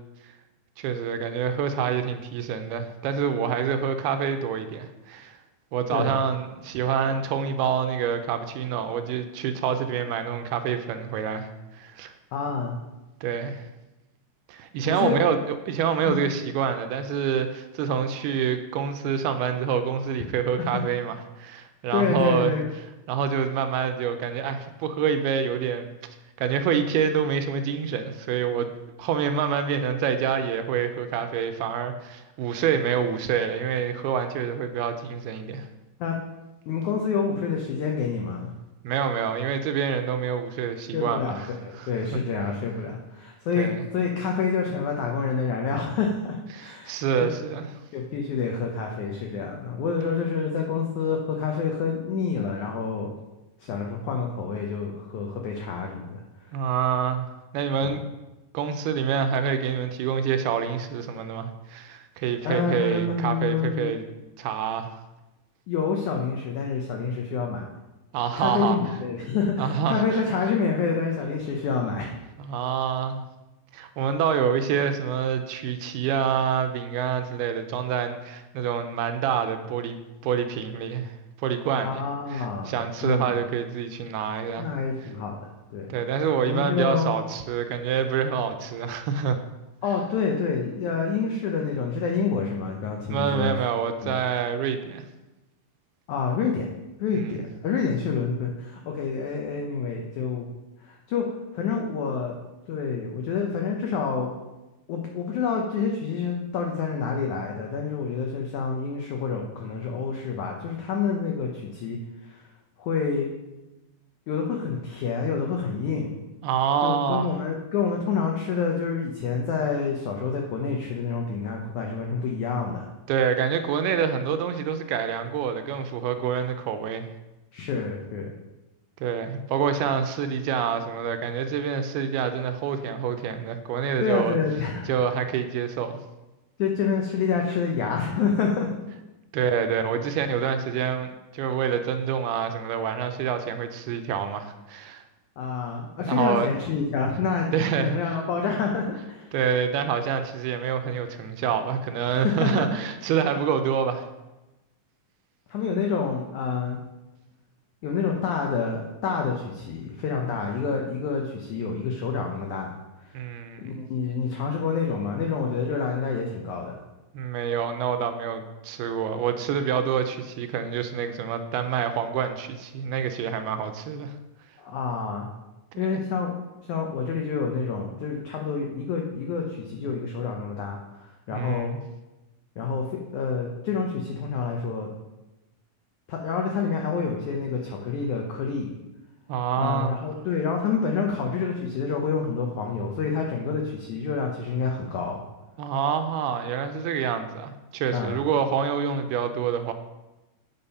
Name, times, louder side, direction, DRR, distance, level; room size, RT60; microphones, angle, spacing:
voice 1, 0.8-5.4 5.7-11.5 11.7-12.1 13.2-13.6 14.5-22.5 23.1-25.9 26.4-28.7 29.0-35.7 38.8-41.5 41.8-41.9 43.6-43.8 46.5-47.7 56.5-58.0 58.5-64.0 64.4-64.9 68.1-68.8 69.6-70.0 72.4-73.2 73.7-81.2 81.4-82.0 82.3-84.7 85.9-89.4 93.1-95.0 97.1-97.4 116.4-117.4 123.1-127.1 129.0-134.4 134.9-136.0 139.3-145.0 146.0-146.5 147.5-148.0 149.3-154.1 163.1-163.8 167.1-174.1 175.7-176.0 181.3-181.8 189.3-190.0 195.6-199.7, right 7 dB, 80° right, 8 dB, 2.5 m, -27 dB
voice 2, 12.3-12.8 14.9-15.2 16.1-16.3 20.6-20.8 21.9-22.6 36.0-36.2 36.7-38.5 40.9-47.3 47.9-53.2 53.6-56.2 57.8-58.0 62.4-64.1 65.7-67.7 68.4-72.1 81.8-82.7 83.0-83.4 84.6-85.4 85.7-86.0 86.5-87.2 89.8-93.5 94.0-94.1 96.1-96.7 97.0-100.5 100.8-101.3 101.5-102.4 102.7-104.3 104.9-112.5 112.8-113.3 114.3-116.2 116.8-122.9 127.5-128.3 134.0-134.9 136.6-138.7 145.4-147.5 147.8-149.3 152.2-152.7 155.5-156.8 157.8-162.7 163.0-163.1 163.6-166.8 174.6-175.3 175.8-176.3 176.6-181.7 182.6-184.9 186.1-188.8 189.6-195.2 197.9-198.2, left 5 dB, 80° left, 1 dB, 1.7 m, -28 dB
8.5 x 5.6 x 5.4 m, 1.0 s
omnidirectional pair, 4.6 m